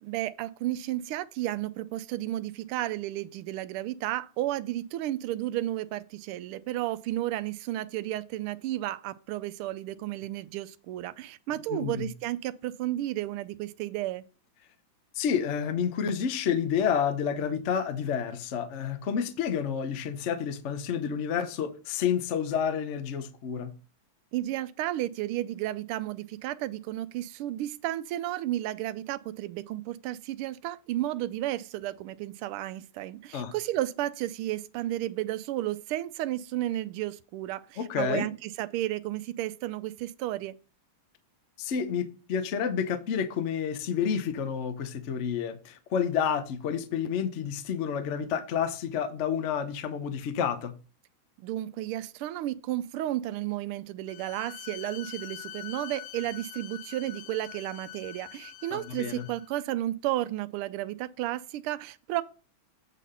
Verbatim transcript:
Beh, alcuni scienziati hanno proposto di modificare le leggi della gravità o addirittura introdurre nuove particelle, però finora nessuna teoria alternativa ha prove solide come l'energia oscura. Ma tu Mh. vorresti anche approfondire una di queste idee? Sì, ehm, mi incuriosisce l'idea della gravità diversa. Ehm, come spiegano gli scienziati l'espansione dell'universo senza usare l'energia oscura? In realtà le teorie di gravità modificata dicono che su distanze enormi la gravità potrebbe comportarsi in realtà in modo diverso da come pensava Einstein. Ah, Così lo spazio si espanderebbe da solo senza nessuna energia oscura. Ma vuoi okay. anche sapere come si testano queste storie? Sì, mi piacerebbe capire come si verificano queste teorie. Quali dati, quali esperimenti distinguono la gravità classica da una, diciamo, modificata? Dunque, gli astronomi confrontano il movimento delle galassie, la luce delle supernove e la distribuzione di quella che è la materia. Ah, va Inoltre, se bene. qualcosa non torna con la gravità classica,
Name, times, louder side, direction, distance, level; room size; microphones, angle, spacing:
voice 1, 0.0-14.2 24.3-40.6 51.4-62.2, right 14 dB, 85° right, 1.5 m, -33 dB
voice 2, 11.7-12.1 15.1-23.7 33.3-33.5 37.8-38.2 41.6-50.7 58.7-59.3, left 7 dB, 60° left, 0.7 m, -29 dB
Bowed string instrument, 54.1-59.6, left 14 dB, 80° left, 1.4 m, -44 dB
8.2 x 4.2 x 5.4 m
omnidirectional pair, 2.3 m